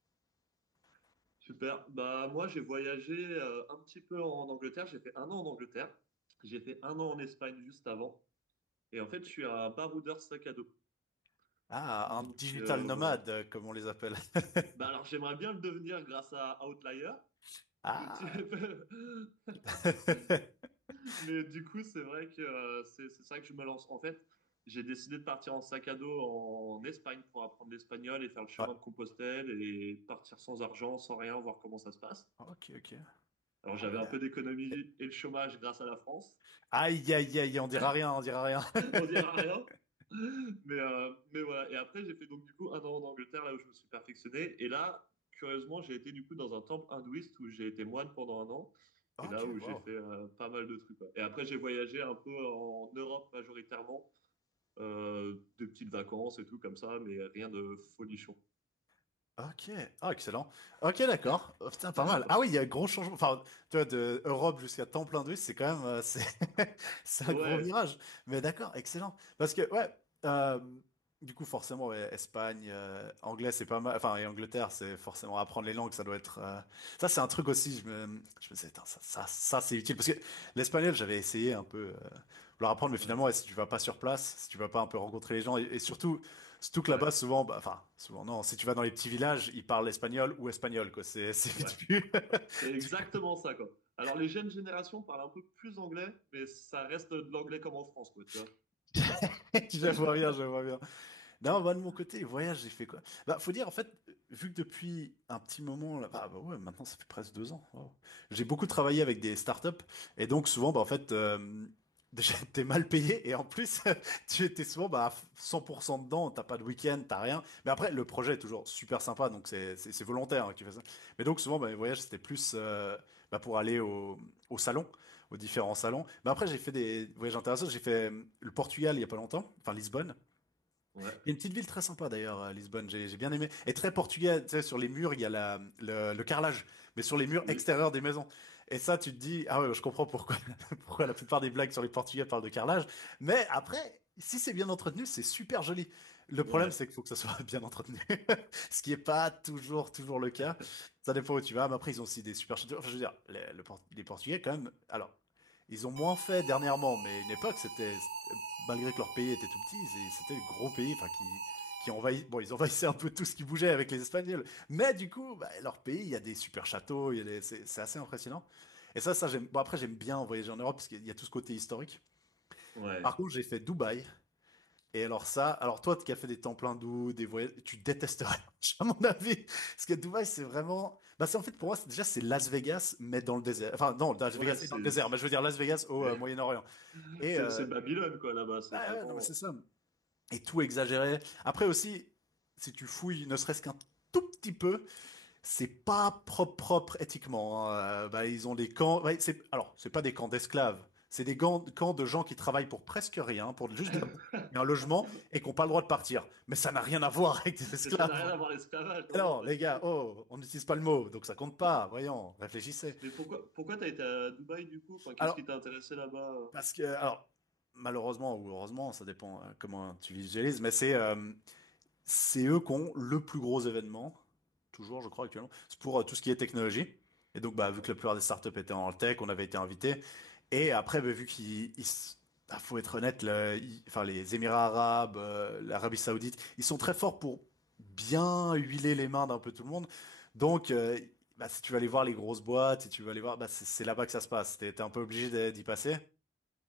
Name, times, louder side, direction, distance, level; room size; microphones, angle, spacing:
voice 1, 1.4-5.9 6.4-8.1 8.9-10.7 12.1-13.2 14.8-17.2 18.0-19.8 20.1-20.3 20.9-24.2 24.7-32.2 33.6-36.3 37.7-37.9 38.8-39.6 40.1-45.0 45.3-48.7 49.2-54.0 54.8-58.3 61.2-61.3 62.0-62.2 67.2-67.7 83.0-83.2 86.9-87.1 91.5-91.8 92.6-93.7 94.0-95.3 95.6-98.5 99.8-100.3 130.9-131.3 137.4-137.6 141.0-141.2 146.4-146.7 150.4-150.7 172.7-173.1 184.3-185.0 186.0-186.2 186.9-189.3 203.8-204.7 205.0-205.2 206.8-206.9 207.7-209.4 211.6-211.7 212.8-216.5 227.6-227.9, right 4 dB, 45° right, 0.7 m, -41 dB
voice 2, 11.7-14.6 17.5-18.4 19.7-20.4 21.1-21.3 28.6-28.7 32.7-33.1 36.7-39.0 49.2-49.3 49.6-49.8 59.4-69.9 70.2-70.8 71.2-92.9 94.0-94.1 98.3-98.4 98.9-103.8 104.3-111.7 112.1-130.1 131.0-143.9 144.2-155.1 155.7-161.4 161.8-172.0 172.5-174.2 174.9-187.7 188.7-189.6 190.3-192.0 192.6-193.7 194.1-200.8 201.1-204.0 204.5-208.3 209.1-213.2 215.2-215.4 216.5-217.2 217.8-221.7 222.1-224.1 224.8-226.9 227.3-232.1 232.5-237.4 237.9-241.1 241.4-246.0, left 2 dB, 20° left, 0.6 m, -35 dB
sound 1, 156.0-162.2, right 4 dB, 70° right, 2.7 m, -41 dB
15.5 x 11.5 x 2.2 m
head